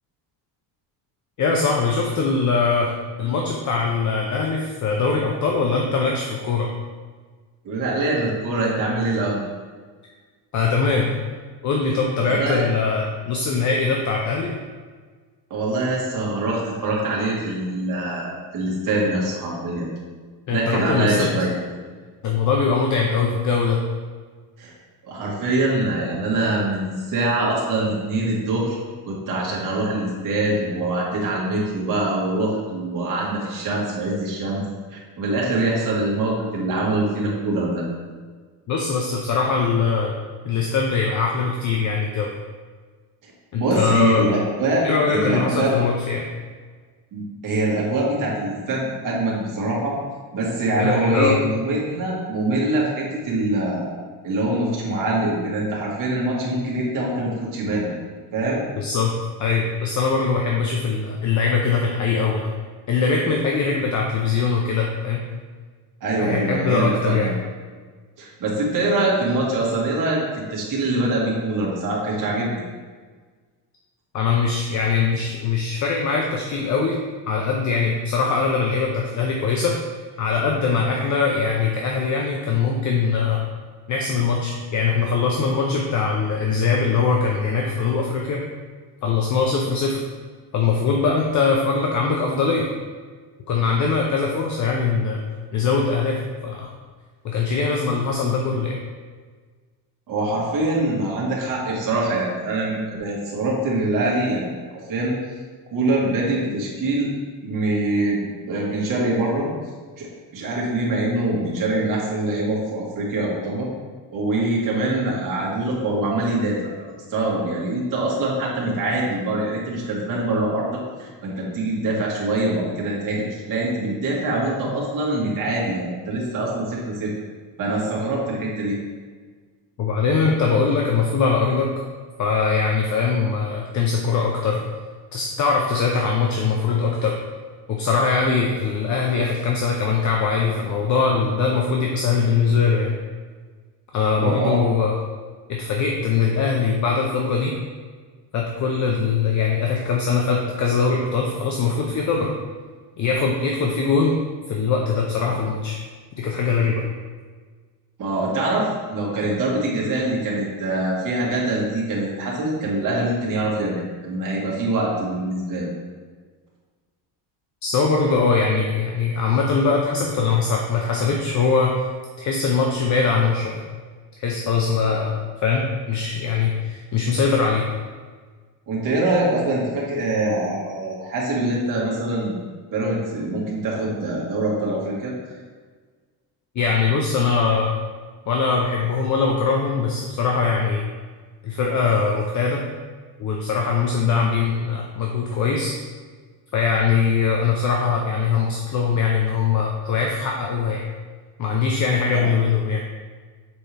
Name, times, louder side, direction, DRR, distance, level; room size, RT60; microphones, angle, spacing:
voice 1, 1.4-6.7 10.5-11.1 11.6-14.5 20.5-21.4 22.2-23.8 38.7-40.1 40.4-42.3 43.5-44.3 44.8-46.3 50.8-51.4 58.8-59.1 59.4-62.5 62.9-65.2 66.2-67.3 74.1-77.0 77.3-79.8 80.2-83.4 83.9-88.4 89.0-90.0 90.5-92.7 93.5-95.2 95.5-96.7 97.2-98.8 129.8-131.7 132.2-134.6 135.1-137.2 137.7-142.9 143.9-145.0 145.5-147.5 148.3-152.3 153.0-154.2 154.5-155.8 156.2-156.8 167.6-171.8 172.2-173.6 174.2-175.1 175.4-177.6 186.5-187.7 188.3-190.8 191.4-192.6 193.2-195.7 196.5-200.8 201.4-202.8, left 5 dB, 45° left, 0 dB, 0.7 m, -21 dB
voice 2, 7.6-9.4 12.2-12.6 15.5-19.9 20.5-21.5 24.6-24.7 25.0-28.8 29.1-34.6 34.9-37.8 43.2-45.7 47.1-49.9 50.3-53.9 54.2-57.9 58.3-58.6 66.0-67.4 68.2-72.5 100.1-104.5 104.7-105.1 105.7-107.1 107.4-108.2 108.5-109.5 110.0-110.1 110.3-113.7 114.1-127.1 127.6-128.8 144.2-144.7 158.0-165.7 174.9-175.0 178.7-182.4 182.7-185.1 202.1-202.2, right 2 dB, 50° right, -4 dB, 1.8 m, -24 dB
7.0 x 4.4 x 3.4 m, 1.5 s
cardioid pair, 140°, 41 cm